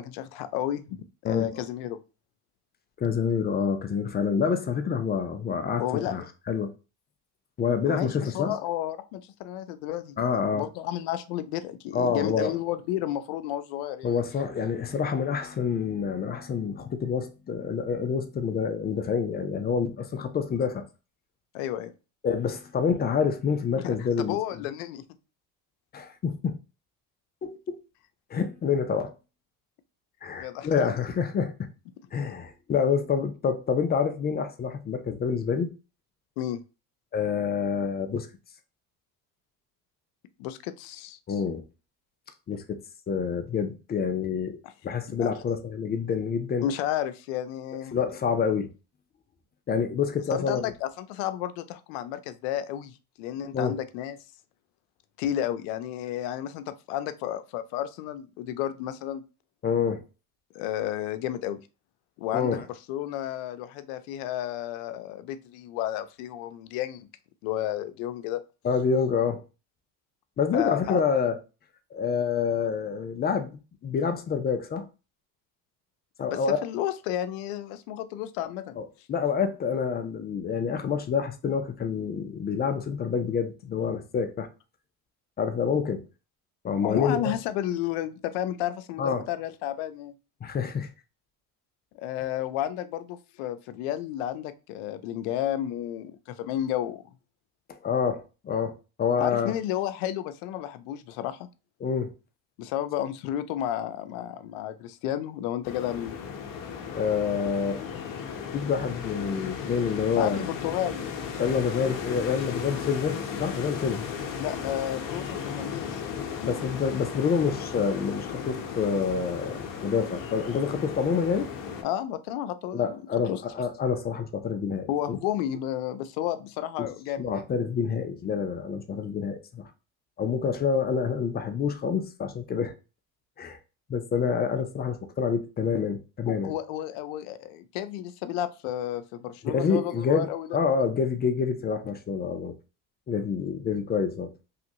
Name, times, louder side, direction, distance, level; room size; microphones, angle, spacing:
voice 1, 0.0-2.0 5.8-6.2 7.9-10.2 10.5-14.1 21.5-21.9 23.8-25.0 30.4-30.8 36.4-36.6 40.4-41.2 45.2-45.3 46.6-48.0 50.3-54.2 55.2-59.2 60.5-61.6 62.2-67.1 67.4-68.4 70.5-71.0 76.3-78.8 86.8-90.1 91.9-97.0 99.2-101.5 102.6-106.1 110.1-111.0 114.4-116.0 121.8-123.4 124.9-127.4 136.3-140.5, left 12 dB, 80° left, 0.5 m, -32 dB
voice 2, 1.2-1.6 3.0-6.7 7.6-8.6 10.2-10.7 11.9-12.5 14.0-20.8 22.2-24.6 25.9-26.5 27.4-27.8 28.3-29.1 30.2-31.5 32.1-35.7 37.1-38.3 41.3-41.6 42.5-42.8 43.1-44.6 44.8-46.7 47.9-48.7 49.7-50.7 53.5-53.8 59.6-60.0 62.3-62.7 68.6-69.4 70.4-71.4 71.9-74.8 76.2-76.6 78.8-84.5 85.4-86.0 86.6-87.2 89.0-89.3 90.4-90.9 97.8-99.5 101.8-102.1 106.9-107.8 108.5-110.4 111.4-114.1 116.4-121.5 122.7-124.9 126.8-126.9 127.2-129.7 130.2-132.7 133.4-133.6 133.9-136.6 139.5-142.5 143.1-144.3, left 6 dB, 25° left, 0.3 m, -27 dB
sound 1, 105.6-121.8, left 7 dB, 50° left, 0.8 m, -35 dB
3.0 x 2.5 x 2.7 m
supercardioid pair, 105°, 42 cm